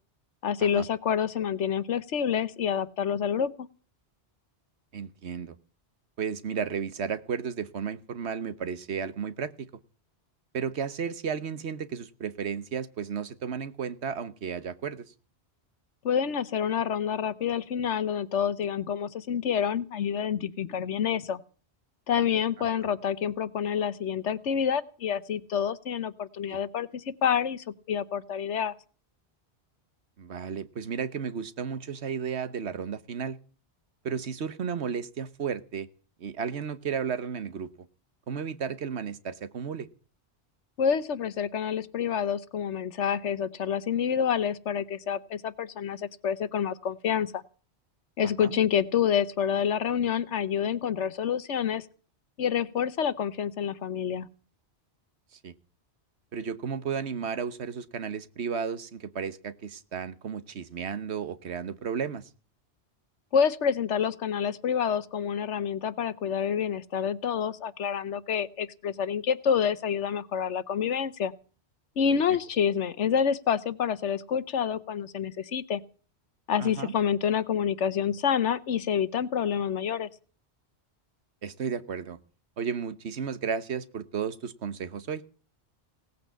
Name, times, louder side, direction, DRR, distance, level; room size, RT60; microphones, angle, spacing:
voice 1, 0.4-3.7 16.0-21.4 22.1-28.7 40.8-47.4 48.2-51.9 52.4-54.3 63.3-71.3 72.0-75.8 76.5-80.1, left 8 dB, 85° left, 15 dB, 1.3 m, -28 dB
voice 2, 4.9-5.5 6.2-9.7 10.5-15.1 22.6-22.7 26.5-26.6 30.2-33.4 34.0-35.9 36.2-37.7 38.3-39.9 48.4-48.6 55.3-55.5 56.3-62.3 72.3-72.4 76.6-76.9 81.4-82.2 82.6-85.2, right 6 dB, 70° right, 14 dB, 1.3 m, -33 dB
17.5 x 8.6 x 8.5 m, 0.40 s
omnidirectional pair, 1.2 m